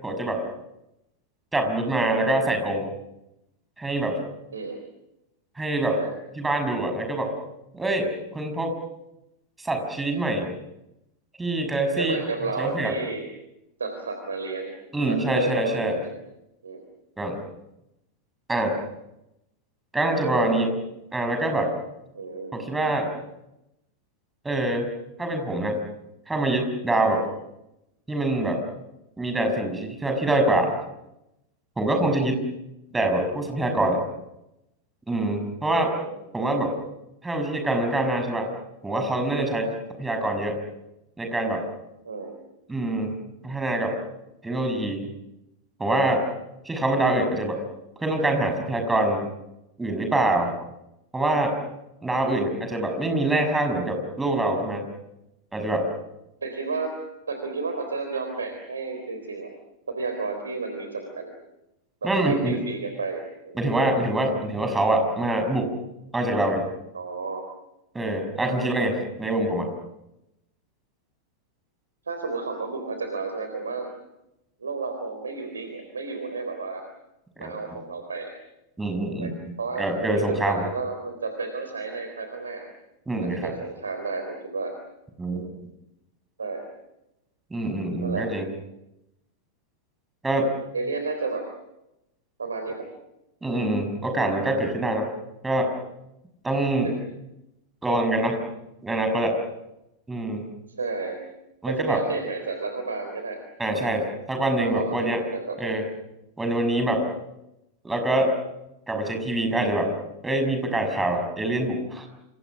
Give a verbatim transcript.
ผมจะแบบจับมนุษย์มาแล้วก็ใส่กรงให้แบบอืมให้แบบที่บ้านดูอ่ะแล้วก็แบบเอ้ยค้นพบสัตว์ชนิดใหม่ที่กาแล็กซี่อย่างนั้นก็เอาไอ้ช้างเผือกจัดสัตว์มาเลี้ยงอืมใช่ใช่ใช่อืมก็อ่าก็น่าจะประมาณนี้อ่าแล้วก็แบบอืมผมคิดว่าเออถ้าเป็นผมนะถ้ามายึดดาวแบบที่มันแบบมีแต่สิ่งที่ที่ด้อยกว่าผมก็คงจะยึดแต่แบบพวกทรัพยากรอะ อืมเพราะว่าผมว่าแบบถ้าวิทยาการมันก้าวหน้าใช่ป่ะผมว่าเขาน่าจะใช้ทรัพยากรเยอะในการแบบอืมอืมพัฒนากับเทคโนโลยีผมว่าที่เขามาดาวอื่นอาจจะแบบเพื่อต้องการหาทรัพยากรอื่นหรือเปล่าเพราะว่าดาวอื่นอาจจะแบบไม่มีแร่ธาตุเหมือนกับโลกเราใช่ไหมอาจจะแบบแต่คิดว่าแต่ผมคิดว่าเขาจะยอมแบ่งให้จริงๆทรัพยากรที่มันมีจำกัดอะแบบนั่นมันมันไม่ทิ้งกันไปหมายถึงว่าหมายถึงว่าหมายถึงว่าเขาอะมาบุกเอาจากเราอ๋อเอออ่ะคุณคิดว่าไงในมุมผมอะถ้าสมมติเขาบุกมาจากเราแสดงว่าโลกเราคงไม่อยู่นิ่งอะไม่อยู่ให้แบบว่าพัฒนาของเราไปอืมอืมอืมเพราะว่าเกิดเกิดสงคราม แล้วก็มันจะเป็นต้องใช้ในภายภาคหน้าอืมครับถ้าเกิดสงครามอะไรหรือว่าอืมเอออืมอืมอืมนั่นแหละก็จริงก็เอเลี่ยนน่าจะแบบประมาณนี้อืมอืมอืมโอกาสมันก็เกิดขึ้นได้เนอะก็ต้องเออระวังกันเนาะในอนาคตอะอืมใช่มันก็แบบก็เปลี่ยนจากรัฐบาลไม่ได้อ่าใช่สักวันหนึ่งแบบวันเนี้ยแล้วก็เออวันวันนี้แบบเราก็กลับไปเช็คทีวีก็อาจจะแบบเอ้ยมีประกาศข่าวเอเลี่ยนบุก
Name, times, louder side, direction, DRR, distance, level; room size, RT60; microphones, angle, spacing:
voice 1, 0.0-0.4 1.5-2.9 3.8-4.2 5.6-6.0 6.4-7.3 7.7-8.8 9.6-10.5 11.4-12.2 12.6-12.9 14.9-16.0 17.2-17.4 18.5-18.7 19.9-20.7 21.1-21.7 22.5-23.1 24.4-24.9 25.2-25.8 26.3-27.2 28.1-28.6 29.2-30.7 31.8-32.4 32.9-34.0 35.1-35.9 36.3-36.7 37.2-38.5 38.8-39.7 40.0-40.6 41.2-41.6 42.7-43.1 43.4-43.9 44.4-45.0 45.8-46.2 46.6-47.6 48.0-49.3 49.8-50.5 51.1-51.5 52.0-54.9 55.5-55.9 62.0-62.6 63.6-65.7 66.1-66.6 67.9-69.7 77.4-77.5 78.8-79.3 79.8-80.6 83.1-83.5 85.2-85.4 87.5-88.5 90.2-90.5 93.4-95.1 95.4-95.7 96.4-96.9 97.8-98.4 98.8-99.4 100.1-100.4 101.6-102.0 103.6-105.2 105.6-105.8 106.4-107.1 107.8-108.3 108.9-110.0 110.2-112.1, right 1 dB, 10° right, 5 dB, 6.3 m, -25 dB
voice 2, 11.6-13.3 13.8-14.8 15.1-16.2 16.6-16.8 22.1-22.5 27.1-27.3 35.9-36.2 39.8-39.9 42.1-42.4 56.4-56.9 57.3-59.5 59.9-61.3 62.0-63.6 66.9-67.4 68.6-68.8 72.1-73.9 74.6-76.8 77.4-78.3 79.2-79.3 79.6-82.7 83.4-84.7 85.3-85.5 86.4-86.7 88.0-88.3 90.7-91.5 92.4-92.9 96.8-96.9 100.8-101.2 101.7-103.9 104.6-105.7, right 4 dB, 75° right, 5 dB, 3.8 m, -32 dB
28.5 x 27.5 x 6.2 m, 0.89 s
figure-of-eight pair, 90°, 0 cm